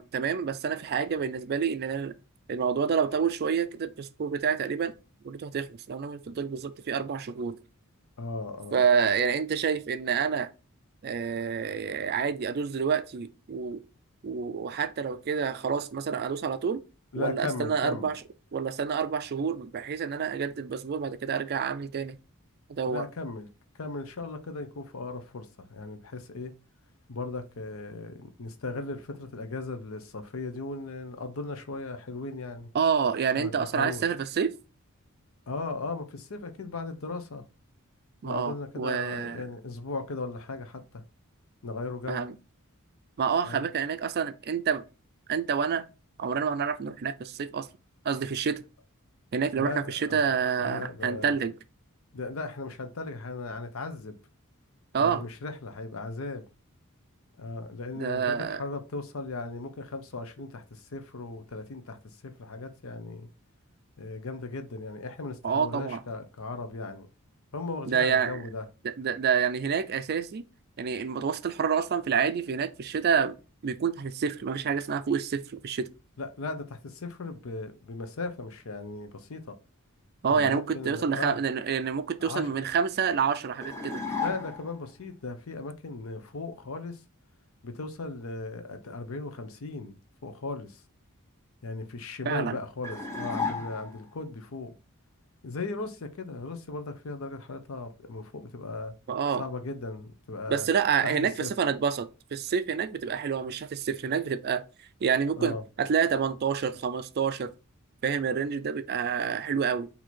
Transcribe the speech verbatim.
تمام. بس انا في حاجه بالنسبه لي، ان أنا الموضوع ده لو طول شويه كده الباسبور بتاعي تقريبا مدته هتخلص، لو انا في الطب بالظبط في اربع شهور. اه اه. فيعني انت شايف ان انا آه عادي ادوس دلوقتي و... و- وحتى لو كده خلاص مثلا ادوس على طول، لا ولا استنى كمل اربع كمل. ش... ولا استنى اربع شهور بحيث ان انا اجدد الباسبور بعد كده ارجع اعمل تاني لا ادور. كمل كمل ان شاء الله كده يكون في اقرب فرصة، يعني بحيث ايه برضك آه، نستغل فترة الاجازة الصيفية دي ونقضي لنا شوية حلوين يعني. اه يعني انت اصلا عايز تسافر في كتكوت. الصيف؟ اه اه، ما في الصيف اكيد بعد الدراسة. نقضي لنا اه و كده يعني اسبوع كده ولا حاجة حتى، نغيروا جو. فهم. ما اه خلي بالك اه هناك اصلا انت انت وانا عمرنا ما هنعرف نروح هناك في الصيف اصلا، قصدي في الشتاء. هناك لو رحنا في لا الشتاء اه لا ده هنتلج. ده لا احنا مش هنتلج، احنا هنتعذب. هيبقى اه مش رحلة، هيبقى عذاب. اه لأن درجة ده الحرارة بتوصل يعني ممكن خمسة وعشرين تحت الصفر وتلاتين تحت الصفر، حاجات يعني آه، جامدة جدا، يعني احنا ما اه نستحملهاش طبعا. ك- كعرب يعني. هم ده واخدين على الجو يعني ده. ده, ده, ده يعني هناك اساسي. يعني المتوسط الحراره اصلا في العادي في هناك في الشتاء بيكون تحت الصفر، ما فيش حاجه اسمها فوق الصفر في الشتاء. لا لا، ده تحت الصفر ب- بمسافة مش يعني بسيطة. اه يعني يعني ممكن ممكن توصل لخ... اه يعني ممكن توصل عش... من خمسة لعشرة حاجات كده. لا ده كمان بسيط، ده في أماكن فوق خالص بتوصل أربعين وخمسين فوق خالص. يعني في الشمال بقى فعلا. خالص، اه عند ال... عند القطب فوق. زي روسيا كده، روسيا برضك فيها درجة حرارتها من فوق بتبقى اه صعبة جدا، بس بتبقى لا تحت هناك في الصفر. الصيف هنتبسط، في الصيف هناك بتبقى حلوه مش تحت الصفر، هناك بتبقى يعني ممكن اه هتلاقي تمنتاشر خمستاشر. فاهم الرينج ده بيبقى حلو قوي.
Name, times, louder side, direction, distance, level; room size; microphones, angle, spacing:
voice 1, 0.0-2.1 2.5-4.9 5.2-7.6 8.7-10.5 11.0-13.8 14.2-16.8 17.2-18.2 18.5-22.2 22.7-23.0 32.7-34.5 38.2-39.4 42.1-42.3 43.2-44.8 45.3-45.8 46.2-47.7 48.0-48.6 49.3-51.5 54.9-55.2 58.0-58.6 65.4-66.0 67.9-68.4 68.8-70.4 70.8-73.3 73.6-75.9 80.2-84.0 92.2-92.6 99.1-99.4 100.5-104.6 105.0-107.5 108.0-109.9, right 6 dB, 45° right, 0.4 m, -28 dB
voice 2, 8.2-8.8 17.1-18.1 22.9-23.5 23.7-26.5 27.1-32.7 33.3-34.1 35.5-37.4 38.2-41.0 41.6-42.3 43.4-43.7 49.6-50.2 50.6-51.3 52.1-54.2 55.0-56.4 57.4-63.3 64.0-67.1 67.5-68.6 76.2-79.5 80.3-81.4 82.2-82.5 84.1-87.0 87.6-90.8 91.6-94.7 95.4-98.9 99.4-100.7 101.0-101.5 105.4-105.6, left 3 dB, 70° left, 0.7 m, -37 dB
sound 1, 83.6-84.8 92.8-94.1, left 4 dB, 15° left, 0.8 m, -33 dB
4.2 x 2.8 x 4.5 m
head